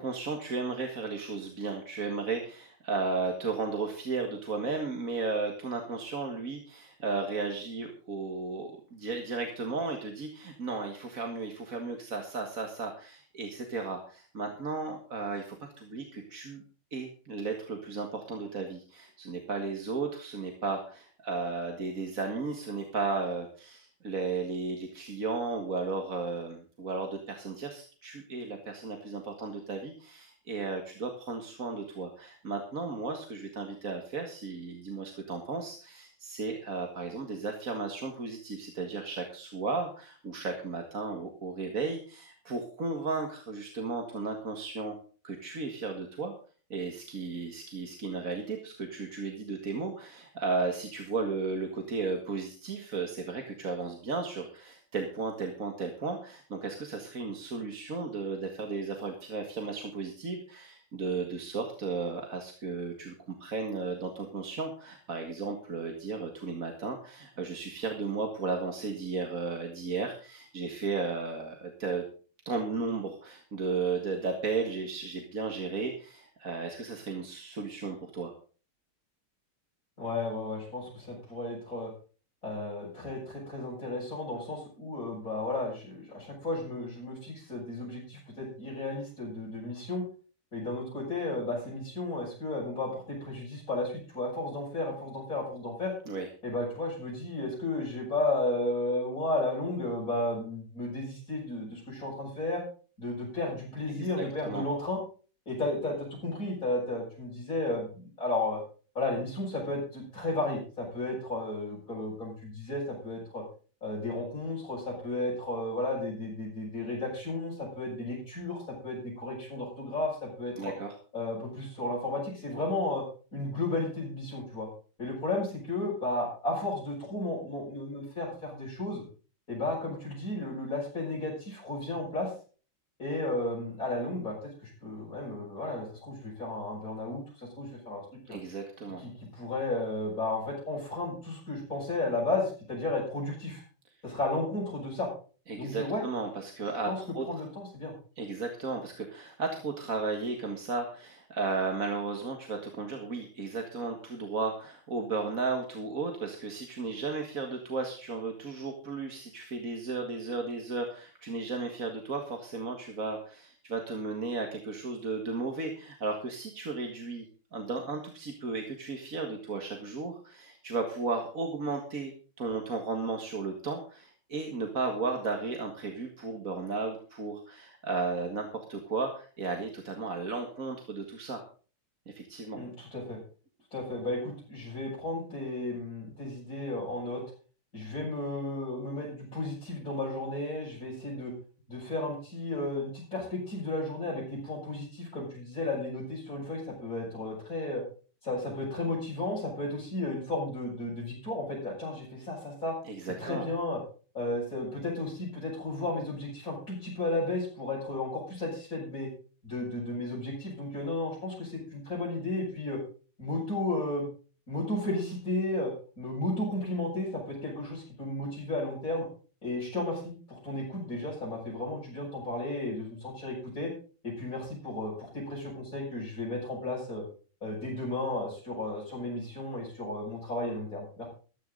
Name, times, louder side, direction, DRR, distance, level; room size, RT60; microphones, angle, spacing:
voice 1, 0.0-16.6 16.9-44.9 45.2-46.3 46.7-72.0 72.5-78.3 96.1-96.3 103.9-104.7 120.6-120.9 138.3-139.0 145.5-147.4 148.2-167.3 167.5-181.4 182.1-182.6 202.8-203.5, right 4 dB, 45° right, 3 dB, 2.1 m, -34 dB
voice 2, 80.0-81.9 82.4-90.1 90.5-95.9 96.4-102.6 103.0-105.0 105.5-108.6 109.0-113.4 113.8-120.7 121.1-123.0 123.3-124.7 125.0-129.0 129.5-132.3 133.0-134.4 134.6-138.0 138.3-138.4 139.0-143.6 144.0-145.1 145.6-146.0 146.9-147.9 182.6-183.2 183.7-187.2 187.7-191.3 191.7-197.8 198.2-202.8 203.0-203.8 204.1-209.1 209.4-212.8 213.2-214.1 214.5-215.7 216.0-219.1 219.4-223.7 224.0-227.0 227.4-231.1, left 2 dB, 40° left, -8 dB, 7.0 m, -33 dB
14.5 x 13.5 x 3.9 m, 0.39 s
omnidirectional pair, 2.3 m